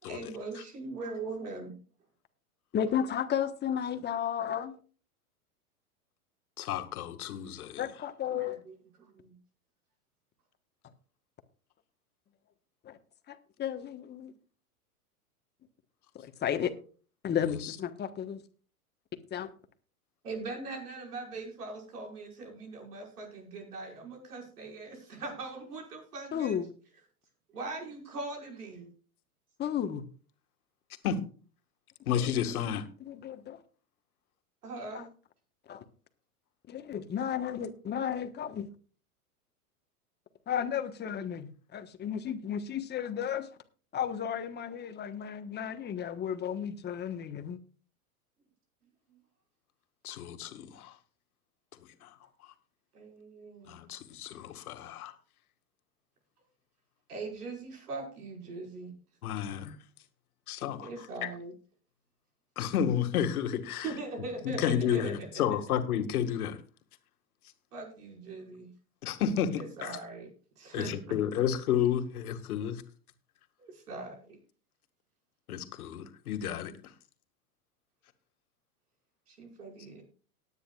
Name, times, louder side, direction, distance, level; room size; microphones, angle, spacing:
voice 1, 0.0-1.8 8.3-9.3 20.2-26.6 27.5-28.9 34.6-35.1 49.1-49.2 52.9-53.9 57.1-58.9 60.8-61.5 63.8-65.3 67.7-68.7 69.5-70.3 70.6-71.4 73.6-74.4 79.3-80.0, right 3 dB, 85° right, 5.6 m, -41 dB
voice 2, 2.7-4.8 7.8-8.6 12.8-13.0 13.3-14.3 16.1-16.7 17.2-18.4 19.3-19.5 26.3-26.7 29.6-30.0 32.1-32.6 33.0-33.6 34.9-35.1 35.7-35.8 36.7-38.7 40.5-43.5 43.9-47.6, left 9 dB, 25° left, 1.3 m, -33 dB
voice 3, 6.6-7.8 31.0-31.2 32.1-32.8 50.0-50.9 52.0-52.1 53.7-55.1 59.2-59.8 60.5-60.9 61.2-61.3 62.6-63.9 64.4-66.6 69.0-69.9 70.7-72.8 75.5-76.7, left 9 dB, 70° left, 2.1 m, -31 dB
19.0 x 9.7 x 2.4 m
hypercardioid pair, 120°, 45 cm